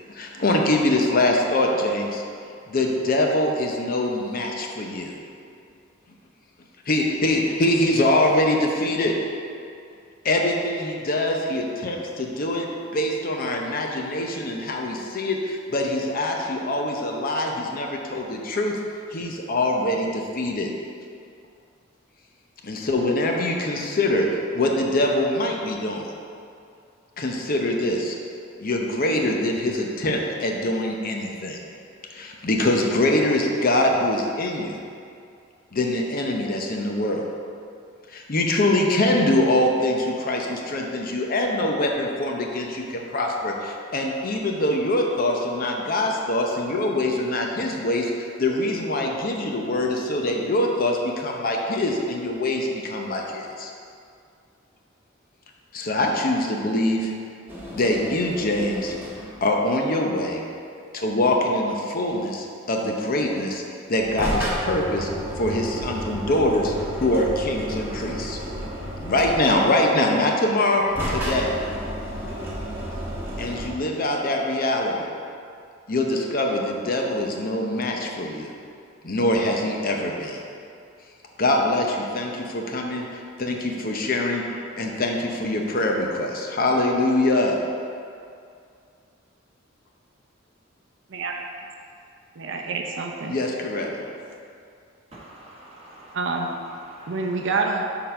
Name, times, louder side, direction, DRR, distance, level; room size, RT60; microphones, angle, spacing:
voice 1, 0.1-2.2 2.7-5.1 6.9-9.1 10.2-12.7 12.9-18.8 19.1-20.7 22.6-24.3 24.5-26.1 27.2-28.2 28.6-31.6 32.1-34.8 35.7-37.2 38.1-53.7 55.7-57.1 57.7-58.9 59.4-60.4 60.9-63.6 63.9-65.1 65.4-66.7 67.0-68.4 69.0-71.5 73.4-75.1 75.9-78.5 79.0-80.4 81.4-83.0 83.4-84.4 84.8-87.6 93.3-94.0, left 1 dB, 50° left, 1 dB, 0.7 m, -23 dB
sound 1, 57.5-59.4 63.9-69.7 70.8-73.7, equal, 10° right, 1.3 m, -32 dB
voice 2, 92.4-93.3 96.1-96.5 97.1-97.8, right 4 dB, 65° right, 2 dB, 0.6 m, -27 dB
voice 3, 95.1-97.5, right 1 dB, 30° right, -6 dB, 1.4 m, -47 dB
6.6 x 3.9 x 5.5 m, 2.4 s
head